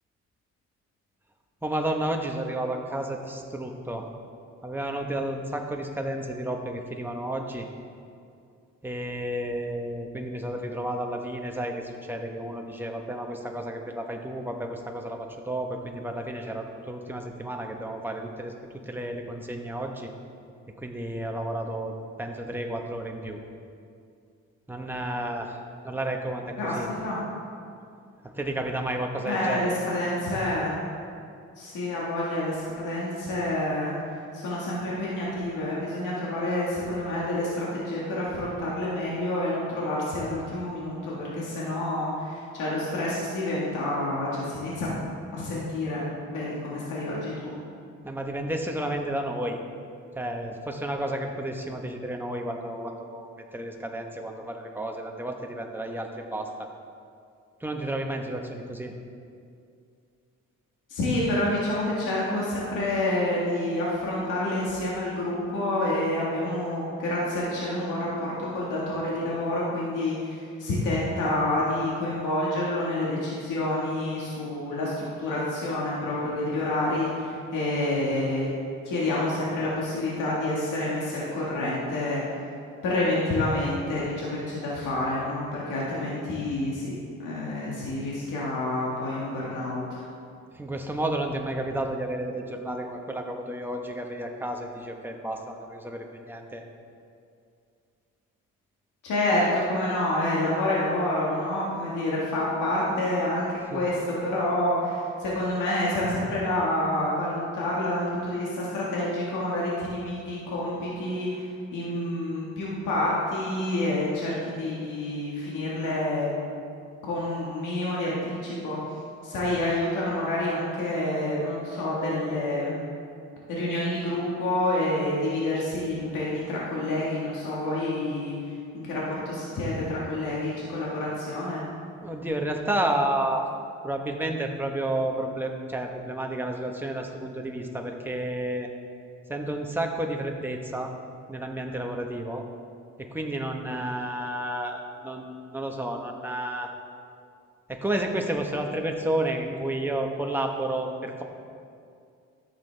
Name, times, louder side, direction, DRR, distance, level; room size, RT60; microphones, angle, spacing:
voice 1, 1.6-4.1 4.6-7.7 8.8-18.5 18.9-20.1 20.8-23.4 24.7-25.6 25.8-26.9 28.2-29.8 48.0-49.6 50.1-56.7 57.6-58.9 90.5-96.6 103.7-103.8 130.8-130.9 132.0-133.4 133.8-138.7 139.3-140.9 141.3-142.4 143.0-146.7 147.7-151.2, right 1 dB, 5° right, 2 dB, 1.1 m, -31 dB
voice 2, 26.6-27.2 29.3-30.8 31.6-45.0 45.3-46.0 46.3-47.5 60.9-78.5 78.9-82.2 82.8-86.9 87.2-90.0 99.0-103.5 103.7-116.3 117.0-118.8 119.2-122.7 123.5-131.6, left 1 dB, 90° left, -6 dB, 1.7 m, -28 dB
13.5 x 7.4 x 3.4 m, 2.4 s
cardioid pair, 90°, 30 cm